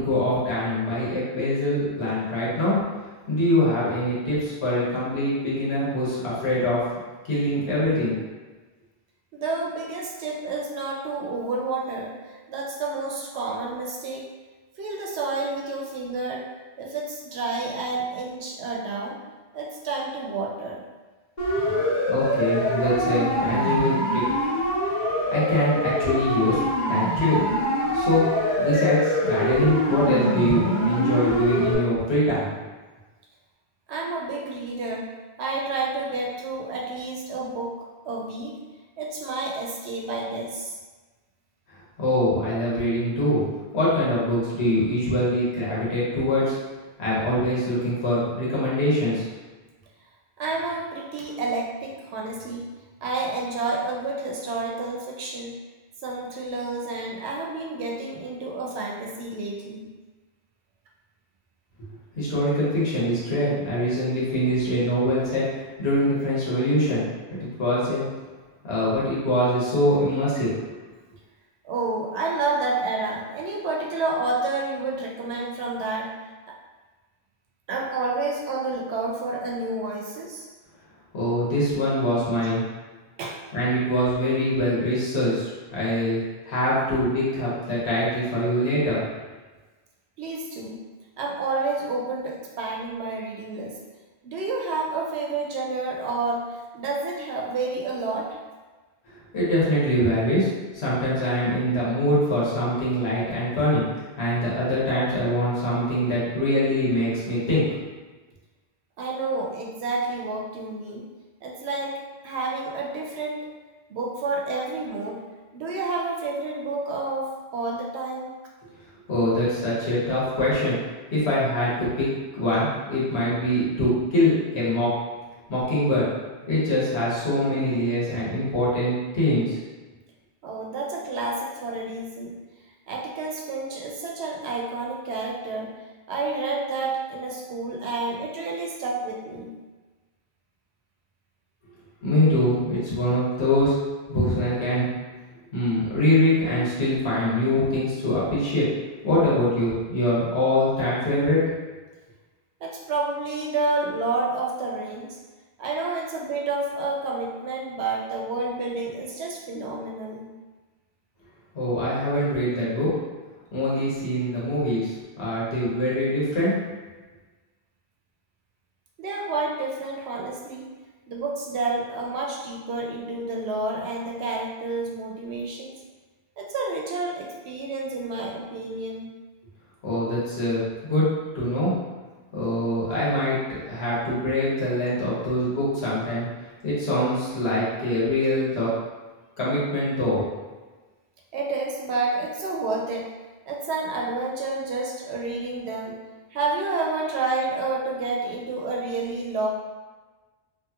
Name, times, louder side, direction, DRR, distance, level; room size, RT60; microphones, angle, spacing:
voice 1, 0.0-2.8 3.3-6.8 7.2-8.2 22.1-24.2 25.3-26.6 26.9-27.4 27.9-28.2 28.6-32.5 42.0-43.5 43.7-46.6 47.0-49.3 62.1-68.1 68.7-70.7 81.1-82.6 83.5-85.5 85.7-86.2 86.4-89.0 99.3-107.7 119.1-120.8 121.1-122.1 122.3-124.9 125.5-126.1 126.5-129.6 142.0-143.8 144.1-144.9 145.5-148.7 149.0-151.4 161.5-162.9 163.5-166.5 179.8-181.7 182.3-186.3 186.6-188.7 189.4-190.2, left 1 dB, 85° left, -8 dB, 1.3 m, -23 dB
voice 2, 9.3-14.2 14.8-16.5 16.8-19.2 19.5-20.8 33.9-35.1 35.4-37.8 38.0-38.6 39.0-40.8 50.4-52.7 53.0-55.5 56.0-59.9 71.6-76.1 76.5-76.6 77.7-80.5 83.2-83.4 90.2-90.8 91.2-93.8 94.2-98.4 109.0-111.0 111.4-113.5 113.9-115.2 115.5-118.3 130.4-132.4 132.9-135.7 136.1-139.5 152.6-155.2 155.6-160.3 169.0-170.7 171.1-175.7 176.4-179.1 191.3-193.1 193.5-196.0 196.3-199.5, right 3 dB, 85° right, -1 dB, 0.9 m, -29 dB
Siren, 21.4-31.8, equal, 45° left, 1.0 m, -24 dB
2.8 x 2.7 x 2.3 m, 1.3 s
omnidirectional pair, 1.1 m